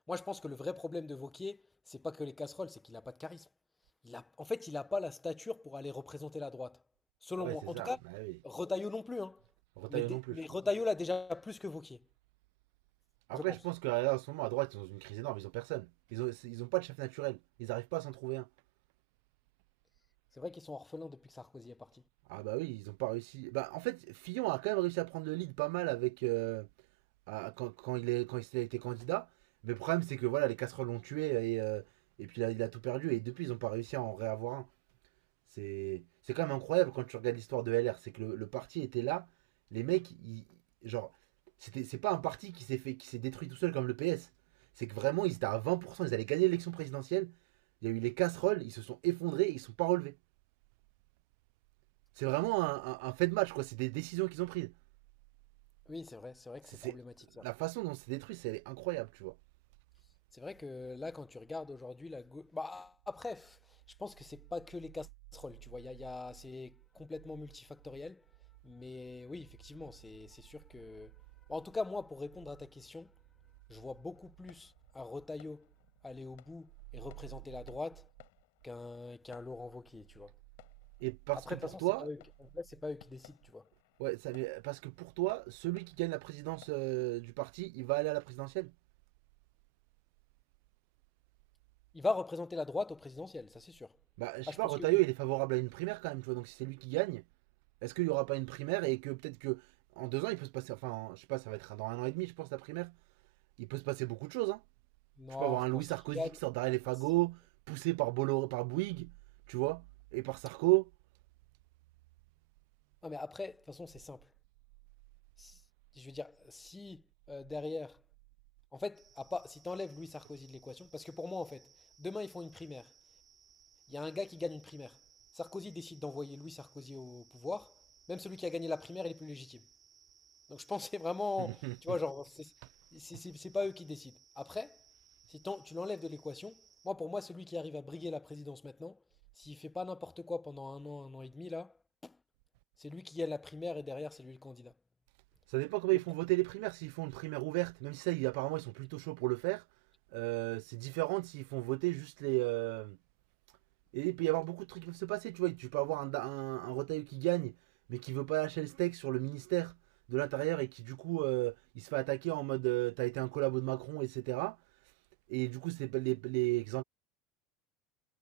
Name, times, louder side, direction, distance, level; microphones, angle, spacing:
voice 1, 0.1-3.5 4.0-6.8 7.2-8.0 8.4-9.4 9.9-12.0 13.3-13.6 20.3-22.0 55.9-57.5 60.3-63.6 64.0-68.2 68.6-71.1 71.5-73.1 73.7-75.7 76.0-78.1 78.6-80.3 81.5-83.6 91.9-93.9 94.5-95.0 105.2-105.9 106.1-106.4 113.0-114.3 115.4-115.6 115.9-117.0 117.3-118.0 118.7-121.7 122.0-122.9 123.9-125.0 125.3-127.7 128.1-129.6 130.5-132.5 132.9-134.8 135.3-139.0 139.4-141.7 142.0-142.2 142.8-144.7, left 3 dB, 10° left, 0.7 m, -41 dB
voice 2, 7.4-8.3 9.8-10.3 13.3-18.5 22.3-26.7 27.3-29.3 29.6-31.8 32.2-34.7 35.6-39.3 39.7-40.4 40.8-41.1 41.6-44.3 44.8-47.3 47.8-50.1 52.2-54.7 56.8-57.0 57.4-59.3 81.0-82.1 84.0-88.7 94.2-97.2 97.8-99.6 100.0-102.9 103.6-104.6 105.4-107.4 107.7-109.1 109.5-109.8 110.1-110.9 131.4-131.7 145.5-149.6 150.1-153.0 153.9-157.5 157.9-159.8 160.1-164.6 165.3-166.8, right 24 dB, 70° right, 0.5 m, -34 dB
sound 1, 74.0-87.1, left 22 dB, 90° left, 6.1 m, -64 dB
sound 2, 119.0-136.9, right 7 dB, 20° right, 2.9 m, -65 dB
cardioid pair, 170°, 0 cm